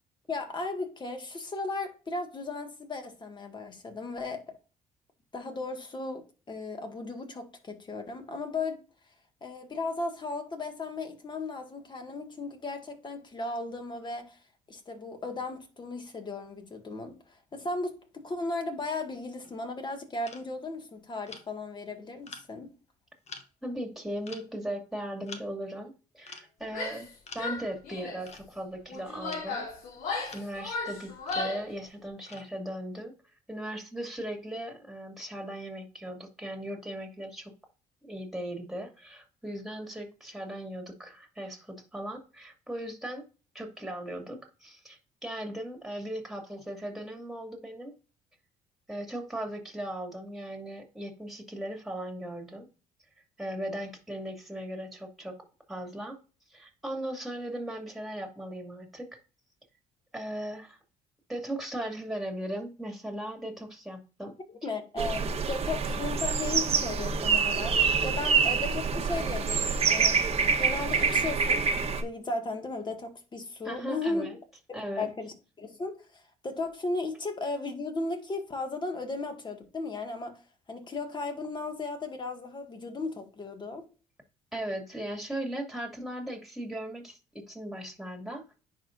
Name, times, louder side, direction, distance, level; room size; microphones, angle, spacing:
voice 1, 0.3-4.5 5.3-6.2 6.5-8.8 9.4-14.4 14.7-17.1 17.5-22.7 64.5-67.7 68.0-70.2 70.6-71.7 72.0-74.3 74.7-80.4 80.7-83.8, left 3 dB, 30° left, 1.9 m, -35 dB
sound 1, 19.4-19.7 20.3-20.5 21.3-21.5 22.3-22.5 23.3-23.5 24.2-24.5 25.2-25.5 26.2-26.6 27.3-27.6 28.2-28.8 29.3-29.4 30.2-30.6 31.2-31.5 32.3-32.6, left 4 dB, 45° left, 1.2 m, -46 dB
voice 2, 23.6-27.1 27.3-29.6 30.3-33.1 33.5-37.5 38.0-43.2 43.5-47.9 48.9-52.7 53.4-56.2 56.5-59.1 60.1-60.8 61.3-64.3 64.6-64.7 73.6-74.4 74.7-75.1 84.5-88.5, right 1 dB, ahead, 2.5 m, -38 dB
Female speech woman speaking / Yell, 26.7-27.1 27.4-28.2 28.9-31.7, left 3 dB, 75° left, 2.3 m, -35 dB
sound 2, 65.0-72.0, right 5 dB, 40° right, 1.1 m, -26 dB
10.0 x 4.9 x 2.6 m
cardioid pair, 90°, 15 cm